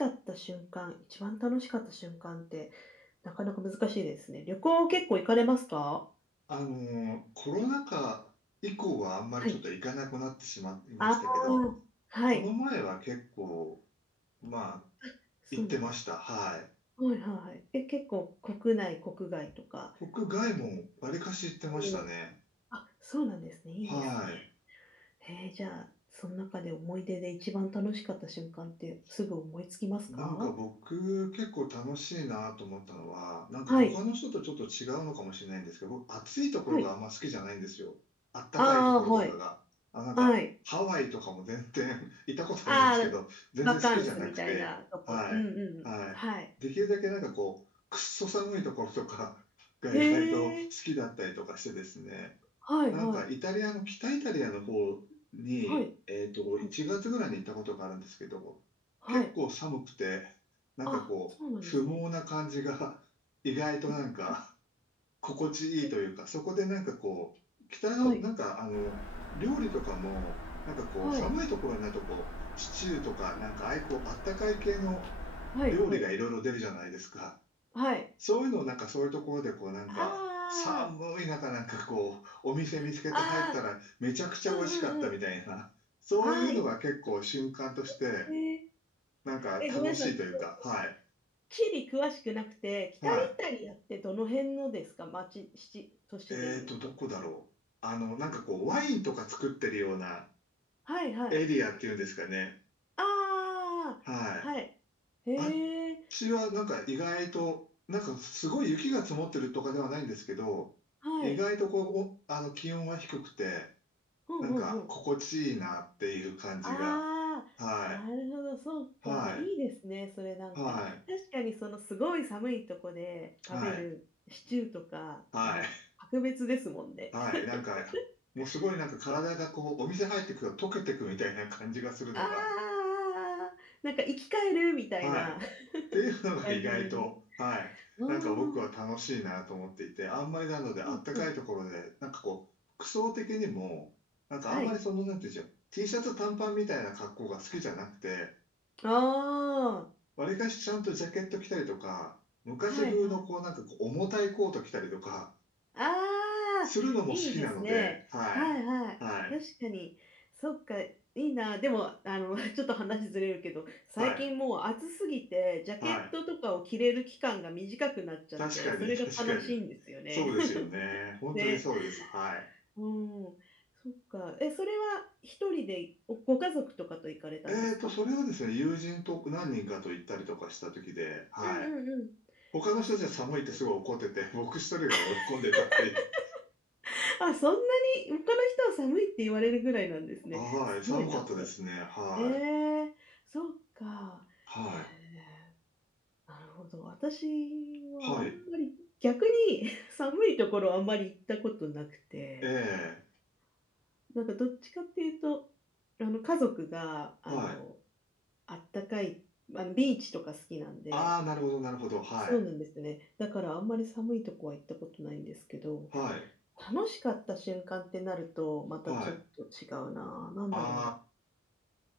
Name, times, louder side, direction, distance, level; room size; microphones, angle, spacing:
voice 1, 0.0-2.9 3.2-6.0 9.4-9.6 11.0-11.7 12.1-12.4 15.0-15.1 15.6-15.8 17.0-19.9 21.7-22.1 22.7-24.4 25.2-25.8 26.1-30.5 33.7-33.9 36.7-36.8 38.5-39.3 40.1-40.5 42.7-43.1 43.6-44.8 45.1-45.8 46.1-46.5 49.9-50.6 52.6-53.2 55.7-55.9 56.6-56.7 59.0-59.3 60.9-61.1 61.4-61.7 68.0-68.2 71.0-71.3 75.5-76.0 77.7-78.0 79.9-80.9 83.1-83.5 84.5-85.1 86.2-86.6 88.3-88.6 89.6-90.4 91.5-95.8 96.1-96.7 100.9-101.4 103.0-103.9 104.4-104.6 105.3-106.0 111.0-111.4 114.3-114.9 116.6-117.4 117.9-120.8 121.1-124.0 124.3-125.6 126.1-127.1 127.3-127.4 127.9-128.0 132.1-136.0 136.4-137.1 138.0-138.6 140.8-141.3 144.5-144.7 148.8-149.8 152.7-153.2 155.7-156.7 157.1-157.9 158.3-158.9 159.3-159.9 160.4-160.9 161.2-170.6 171.3-172.1 172.8-173.3 173.8-175.9 176.3-176.6 177.0-177.6 177.8-177.9 181.4-182.1 184.9-186.2 186.8-190.5 190.8-191.5 192.2-194.2 194.7-195.5 196.3-198.7 199.0-201.9 202.1-202.4 204.1-204.5 204.8-205.4 206.0-207.7 208.5-209.1 209.5-211.1 212.3-214.6 215.0-215.9 216.6-218.9 219.5-220.9, left 1 dB, 5° left, 0.4 m, -33 dB
voice 2, 6.5-8.3 8.6-11.1 11.4-11.6 12.3-13.8 14.4-14.8 15.5-16.7 20.0-22.3 23.8-24.4 30.1-37.9 38.3-39.5 39.9-40.3 40.7-43.2 43.5-44.7 45.1-45.4 45.8-46.2 46.6-47.6 47.9-49.4 49.8-52.3 52.9-55.1 55.3-55.8 56.1-58.5 59.1-60.3 60.8-61.3 61.6-63.0 63.4-64.5 65.2-67.3 67.7-69.0 69.3-70.4 70.7-72.3 72.6-75.1 75.7-77.3 78.2-80.2 80.5-85.7 86.1-88.3 89.2-90.9 93.0-93.3 96.3-97.4 97.8-100.2 101.3-102.5 104.0-104.5 105.4-105.5 106.1-110.7 111.2-113.7 114.4-117.0 117.6-118.0 119.0-119.5 120.5-121.0 123.5-123.8 125.3-125.9 127.1-127.9 128.4-132.4 135.0-135.4 135.9-137.8 138.1-142.4 142.8-143.9 144.3-145.4 145.7-148.3 150.2-152.1 152.4-155.3 156.6-158.5 159.0-159.4 164.0-164.2 165.8-166.1 168.4-169.5 170.1-172.5 177.5-181.7 182.5-185.9 190.3-192.4 194.5-194.9 198.0-198.4 202.4-203.0 207.3-207.6 210.9-212.4 215.9-216.3 218.9-219.2 220.5-220.9, left 1 dB, 40° left, 0.7 m, -35 dB
Bird vocalization bird call bird song, 68.7-75.8, left 1 dB, 85° left, 1.3 m, -41 dB
6.1 x 2.1 x 2.4 m
head